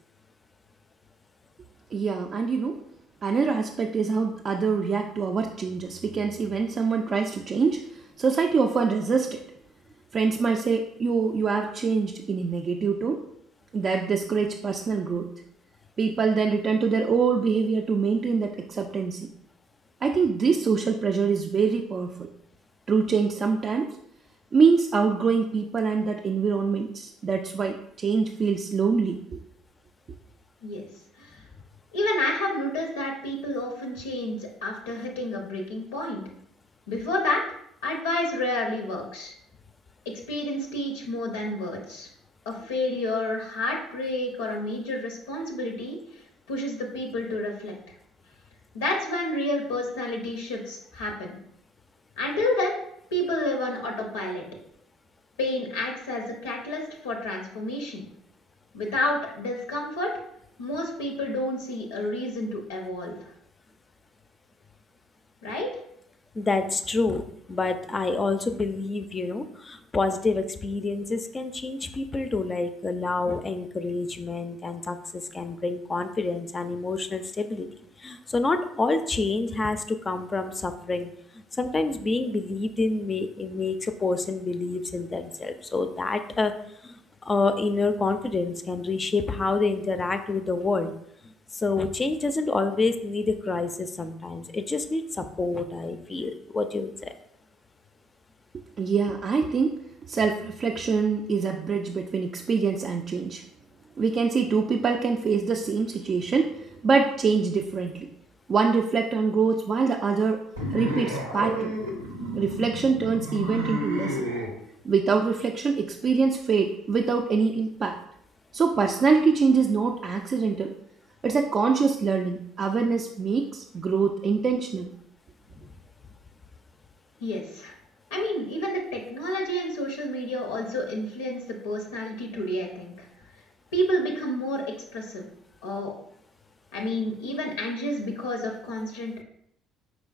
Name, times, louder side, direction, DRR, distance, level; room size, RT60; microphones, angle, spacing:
voice 1, 1.9-2.8 3.2-9.4 10.1-13.2 13.7-15.3 16.0-19.3 20.0-22.3 22.9-23.9 24.5-29.4 98.8-99.8 100.1-103.4 104.0-108.1 108.5-110.5 110.7-111.7 112.3-114.3 114.8-118.0 118.5-120.7 121.2-124.9, right 5 dB, 40° right, 2 dB, 0.3 m, -24 dB
voice 2, 31.9-36.2 36.9-37.4 37.8-39.3 40.3-42.1 42.5-46.0 46.5-47.7 48.7-51.4 52.2-52.7 53.1-54.4 55.4-58.1 58.7-60.1 60.6-63.2 65.4-65.7 127.2-127.7 128.1-133.1 133.7-134.6 134.9-135.3 135.6-135.9 136.7-139.2, left 1 dB, 75° left, 2 dB, 0.5 m, -29 dB
voice 3, 66.3-77.7 78.0-86.5 86.8-90.9 91.2-97.1 125.6-125.7, left 3 dB, 25° left, 9 dB, 0.4 m, -28 dB
sound 1, 110.6-114.5, equal, 90° right, 0.6 m, -31 dB
5.0 x 3.7 x 2.3 m, 0.71 s
figure-of-eight pair, 50°, 0 cm